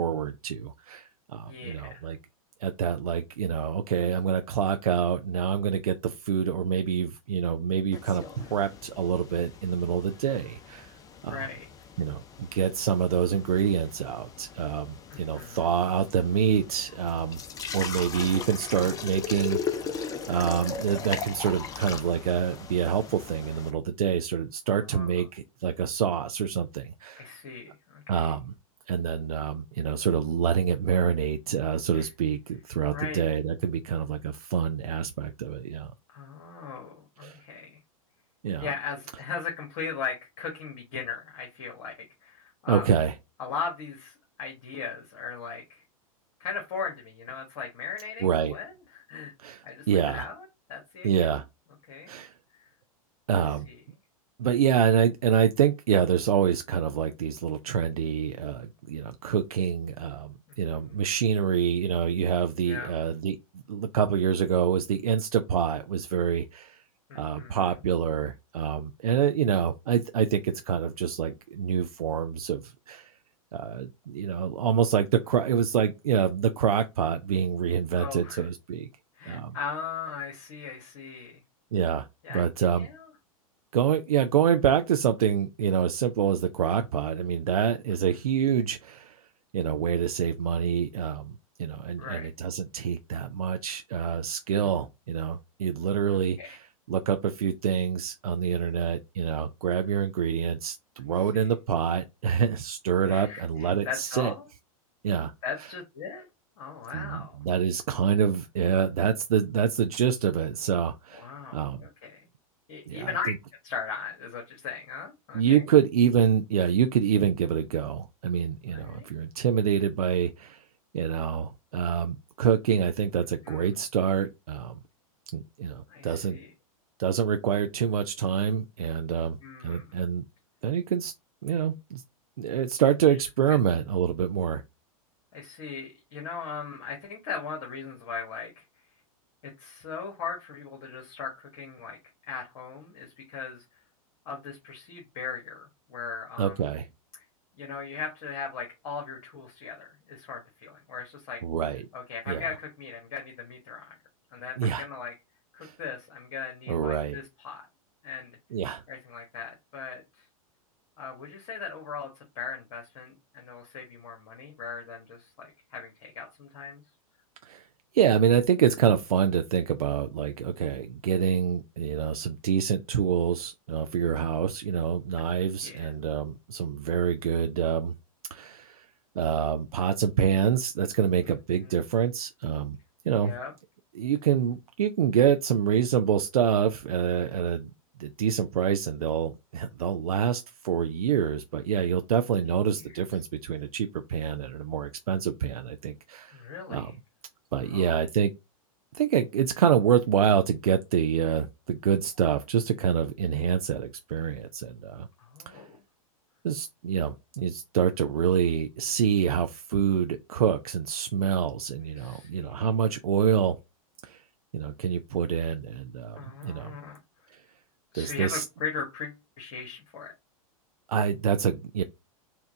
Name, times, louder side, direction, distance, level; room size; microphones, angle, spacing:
voice 1, 0.0-2.2 2.6-11.0 11.2-11.4 12.0-17.4 17.7-19.6 20.3-27.3 28.1-28.5 28.9-35.9 37.2-37.4 38.4-38.7 42.7-43.1 48.2-48.5 49.4-50.3 51.0-51.4 52.1-52.3 53.3-53.7 54.4-66.8 67.1-73.1 73.5-78.9 79.3-79.6 81.7-82.1 82.3-82.9 83.7-89.2 89.5-104.3 105.0-105.3 106.9-111.3 111.5-111.8 112.9-113.3 115.3-120.6 120.9-124.8 125.3-126.4 127.0-130.2 130.6-131.1 131.4-132.0 132.4-134.6 146.4-146.9 151.4-151.8 152.3-152.4 154.6-154.8 155.6-155.8 156.7-157.2 158.5-158.8 167.4-167.7 167.9-177.9 178.3-178.9 179.2-182.8 183.1-183.3 183.9-187.7 188.0-196.4 196.7-196.9 197.5-198.3 198.9-205.1 205.5-205.7 206.4-213.6 214.0-214.2 214.5-216.7 217.3-217.4 217.9-218.4 220.9-221.8, right 8 dB, 80° right, 0.4 m, -26 dB
voice 2, 1.5-2.1 8.4-8.5 11.2-11.7 15.1-15.7 18.8-19.0 24.7-25.1 27.2-28.3 31.9-32.1 32.9-33.2 36.1-37.8 38.6-41.9 42.2-42.9 43.4-45.8 46.4-49.3 49.6-51.4 51.9-52.1 60.5-60.8 62.6-62.9 67.1-67.7 78.0-78.4 79.2-81.4 82.2-82.5 82.7-83.1 92.0-92.3 94.6-94.7 96.4-96.5 101.3-101.4 103.1-104.4 105.4-106.3 106.6-107.4 111.2-112.2 112.7-113.3 113.6-115.6 118.7-119.1 123.4-123.7 125.9-126.5 129.4-129.9 135.3-138.6 139.4-142.0 142.3-143.6 144.2-146.6 147.1-147.2 147.5-151.4 151.9-154.0 154.3-155.1 155.5-157.7 158.0-158.3 158.9-160.2 161.0-162.1 162.3-166.8 175.6-175.9 181.6-181.8 183.0-183.5 192.7-192.9 196.3-197.0 197.7-197.9 205.2-205.8 212.0-212.7 216.2-217.0 217.9-220.1, left 6 dB, 60° left, 1.3 m, -38 dB
sound 1, 7.9-23.7, left 6 dB, 20° left, 0.4 m, -38 dB
4.4 x 2.3 x 3.7 m
hypercardioid pair, 100°, 19 cm